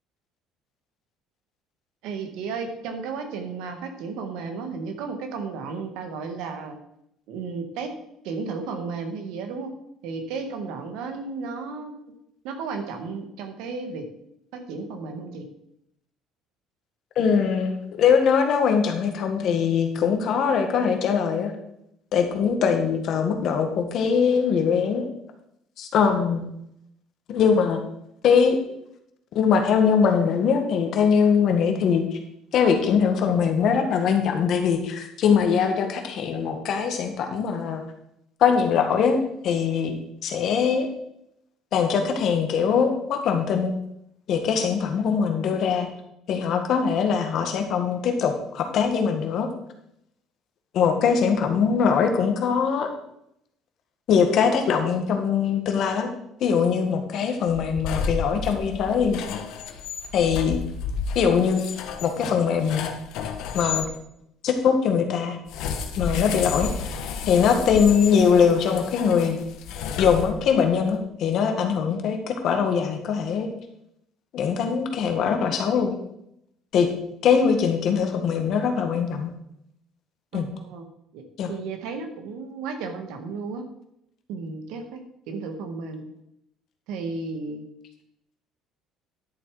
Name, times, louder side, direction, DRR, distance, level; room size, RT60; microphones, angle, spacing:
voice 1, 2.0-6.8 7.3-7.9 8.2-9.7 10.0-11.9 12.4-14.1 14.5-15.5 45.1-45.3 80.3-80.9 81.1-83.7 84.3-86.0 86.9-87.6, right 4 dB, 75° right, 6 dB, 1.9 m, -33 dB
voice 2, 17.2-21.5 22.1-25.1 25.8-26.4 27.3-27.8 28.2-28.6 29.3-32.2 32.5-37.8 38.4-39.9 40.2-40.9 41.7-43.7 44.3-45.9 46.3-49.5 50.7-52.9 54.1-56.1 56.4-59.3 60.1-60.6 61.2-61.6 62.0-62.9 63.5-63.8 64.4-65.4 66.0-66.7 67.3-69.4 70.0-73.5 74.3-76.0 76.7-76.9 77.2-79.3 80.3-80.5 81.4-81.5, left 6 dB, 50° left, 5 dB, 1.7 m, -22 dB
sound 1, 57.5-63.9 65.5-70.7, left 5 dB, 70° left, 1.3 m, -32 dB
11.0 x 6.8 x 5.0 m, 0.78 s
cardioid pair, 155°, 0 cm